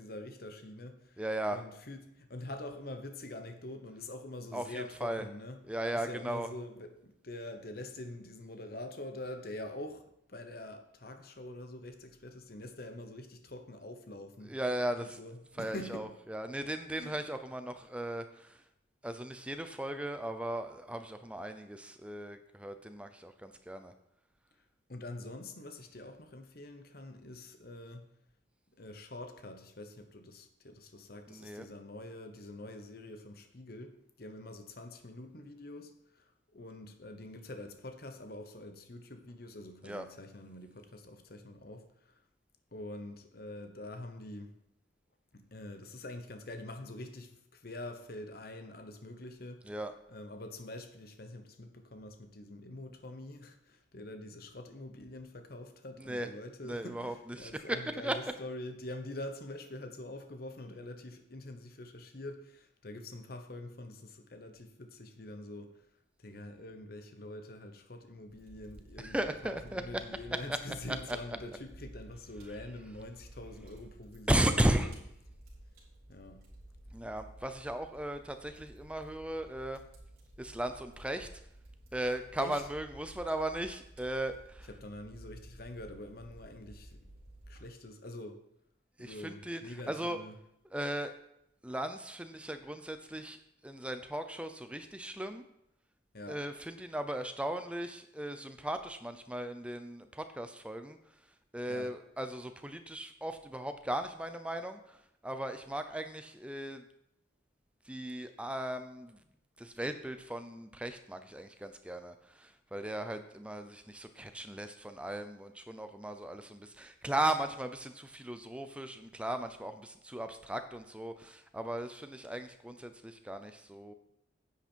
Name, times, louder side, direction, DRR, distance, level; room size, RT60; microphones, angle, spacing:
voice 1, 0.0-1.2 1.5-5.6 5.9-10.0 10.3-14.6 14.9-16.1 17.0-17.2 24.9-28.1 28.8-42.2 42.7-44.6 45.3-49.7 50.1-65.9 66.2-75.0 76.1-76.4 82.4-82.6 84.7-87.1 87.5-88.4 89.0-90.4 96.1-96.4 101.7-101.9, left 1 dB, 55° left, 6 dB, 1.0 m, -45 dB
voice 2, 1.2-1.6 4.5-5.2 5.7-6.5 14.5-15.2 15.6-18.6 19.0-23.9 31.3-31.7 39.8-40.1 49.7-49.9 56.0-56.3 56.6-58.1 69.0-69.8 70.9-71.0 74.3-74.9 76.9-79.8 80.4-81.3 81.9-84.7 89.0-90.2 90.7-91.1 91.6-93.4 93.6-95.5 96.3-101.0 101.5-106.8 107.9-109.2 109.6-123.9, right 1 dB, 5° right, 8 dB, 0.6 m, -37 dB
Fire, 68.3-87.6, right 1 dB, 55° right, 3.4 m, -54 dB
10.0 x 8.3 x 4.5 m, 0.79 s
head